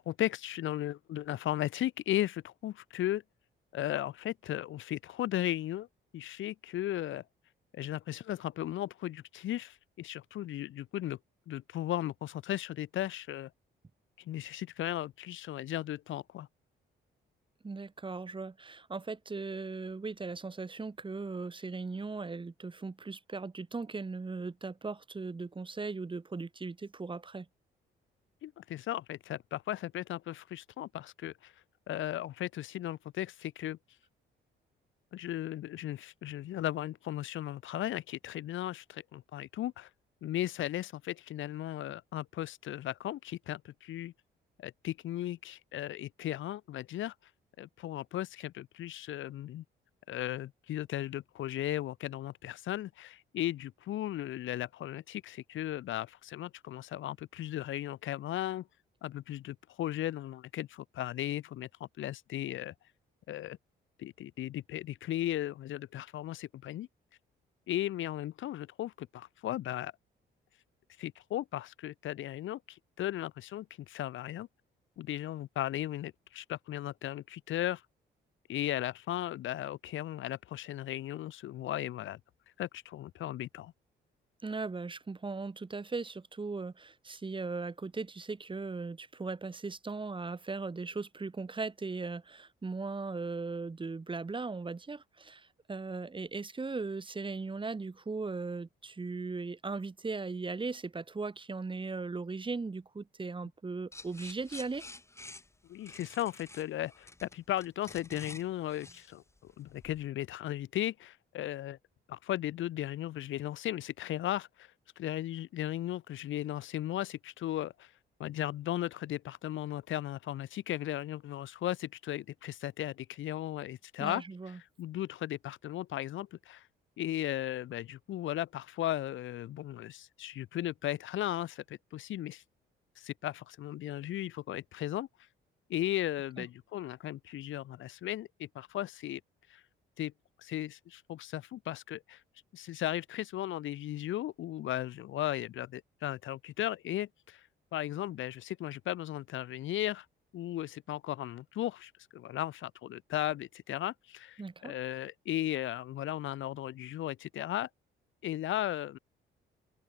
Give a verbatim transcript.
contexte, je suis dans le de l'informatique et je trouve que, heu, en fait, heu, on fait trop de réunions, qui fait que, heu, j'ai l'impression d'être un peu moins productif et surtout du du coup de me de pouvoir me concentrer sur des tâches, heu, qui nécessitent quand même un plus, on va dire, de temps, quoi. D'accord, je vois. En fait, heu, oui, tu as la sensation que, heu, ces réunions, elles te font plus perdre du temps qu'elles ne t'apportent de conseils ou de productivité pour après. Oui, c'est ça, en fait, ça parfois ça peut être un peu frustrant parce que, heu, en fait, aussi dans le contexte, c'est que je je je viens d'avoir une promotion dans mon travail, hein, qui est très bien, je suis très content et tout, mais ça laisse en fait finalement, heu, un poste, vacant qui est un peu plus, heu, technique, heu et terrain, on va dire, heu, pour un poste qui est un peu plus, hem, heu, pilotage de projet ou encadrement de personnes et du coup, le la la problématique, c'est que, bah, forcément, tu commences à avoir un peu plus de réunions cadres, un peu plus de projets dans dans lesquels il faut parler, il faut mettre en place des, heu heu, des des des des p des clés, heu, on va dire de performance et compagnie et mais en même temps, je trouve que parfois, bah, c'est trop parce que tu as des réunions qui te donnent l'impression qu'ils ne servent à rien, où des gens vont parler, où il y a je sais pas combien d'interlocuteurs et à la fin, bah, OK, on à la prochaine réunion, on se voit et voilà. C'est ça que je trouve un peu embêtant. Ouais, bah, je comprends tout à fait, surtout, heu, si, heu, à côté tu sais que, heu, tu pourrais passer ce temps à faire des choses plus concrètes et heu, moins, heu, de blabla, on va dire. Heu et est-ce que, heu, ces réunions-là, du coup, heu, tu es invité à y aller? C'est pas toi qui en es, heu, l'origine, du coup, tu es un peu obligé d'y aller? Oui, c'est ça en fait, heu, la la plupart du temps, ça va être des réunions, heu, qui sont dans lesquelles je vais être invité, heu, parfois des deux des réunions que je vais lancer, mais c'est très rare parce que les réuni les réunions que je vais lancer moi, c'est plutôt, heu, on va dire dans notre département en interne en informatique avec les réunions que je reçois, c'est plutôt avec des prestataires, des clients et Ouais, cetera je vois. ou d'autres départements par exemple et heu, bah, du coup voilà parfois, heu, bon, heu, c je peux ne pas être là, hein, ça peut être possible, mais c c'est pas forcément bien vu, il faut quand même être présent et heu, bah, D'accord. du coup, on en a quand même plusieurs dans la semaine et parfois c'est c'est c'est je trouve ça fou parce que ç ça arrive très souvent dans des visios où, bah, je vois, il y a plein d'in plein d'interlocuteurs et par exemple, bah, je sais que moi j'ai pas besoin d'intervenir ou, heu, c'est pas encore à mon tour parce que voilà, on fait un tour de table et cetera, D'accord. heu et heu, voilà, on a un ordre du jour et cetera et là, heu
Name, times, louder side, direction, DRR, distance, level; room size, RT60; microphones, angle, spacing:
voice 1, 0.0-3.2 3.7-5.9 6.1-7.2 7.7-11.2 11.5-13.5 14.3-16.5 28.4-31.5 31.9-33.8 35.1-39.9 40.2-44.1 44.6-47.1 47.6-49.6 50.1-58.7 59.0-62.7 63.3-63.6 64.0-66.9 67.7-69.9 71.0-74.5 75.0-77.8 78.5-82.2 82.6-83.7 105.7-111.8 112.1-114.7 115.0-117.9 118.2-126.7 127.0-132.4 133.0-135.1 135.7-139.2 139.5-139.6 140.0-140.1 140.4-142.2 142.5-147.4 147.7-150.1 150.3-157.7 158.2-159.0, left 13 dB, 80° left, 2.3 m, -36 dB
voice 2, 17.6-27.5 84.4-104.8 124.0-124.6 136.4-136.5 154.4-154.7, right 4 dB, 25° right, 2.7 m, -38 dB
sound 1, 103.9-110.1, left 2 dB, 15° left, 4.4 m, -49 dB
open air
cardioid pair, 90°, 20 cm